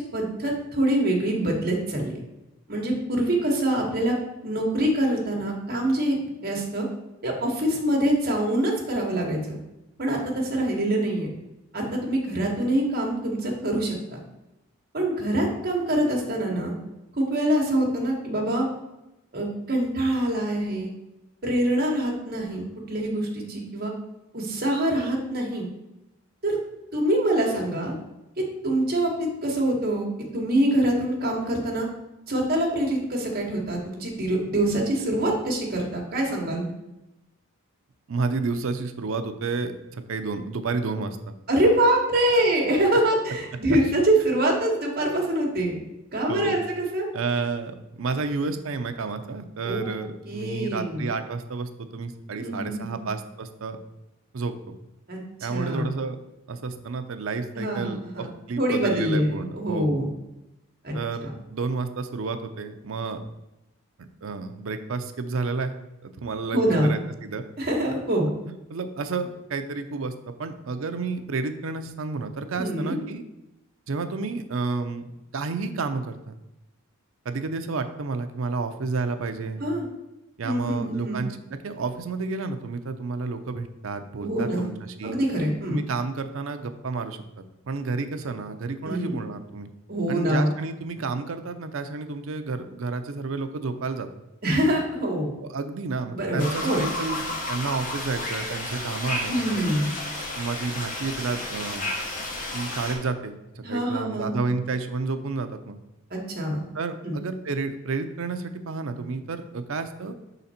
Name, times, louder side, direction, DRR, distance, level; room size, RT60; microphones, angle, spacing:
voice 1, 0.0-2.2 2.7-4.1 4.4-6.2 6.4-6.9 7.2-9.5 10.0-11.3 11.7-14.2 14.9-16.7 17.1-18.7 19.3-20.9 21.4-23.9 24.3-25.7 26.4-26.6 26.9-27.9 28.4-30.1 30.3-31.9 32.3-36.7 41.5-45.8 46.1-47.1 49.6-49.9 50.2-51.1 52.4-53.0 55.1-55.2 55.5-55.9 57.5-58.3 58.6-60.1 60.8-60.9 66.5-66.9 67.6-68.3 72.6-73.0 79.6-79.9 80.4-81.2 84.2-84.7 85.0-85.8 88.8-89.1 89.9-90.5 94.4-95.3 96.1-96.8 99.3-99.9 103.6-104.4 106.1-106.6 107.0-107.2, right 1 dB, 45° right, -1 dB, 1.3 m, -25 dB
voice 2, 38.1-41.3 46.3-46.6 47.1-53.8 54.3-54.8 55.4-56.2 56.5-59.9 60.9-63.2 64.0-67.4 68.5-73.2 73.9-75.1 75.3-76.3 77.2-79.6 80.4-85.2 85.7-87.2 87.7-89.7 90.1-94.1 95.4-97.2 97.5-99.4 100.4-101.9 102.5-105.8 106.7-110.1, right 4 dB, 65° right, 8 dB, 0.5 m, -31 dB
sound 1, 96.4-102.9, left 1 dB, 35° left, 1.0 m, -32 dB
5.8 x 4.0 x 4.2 m, 0.95 s
head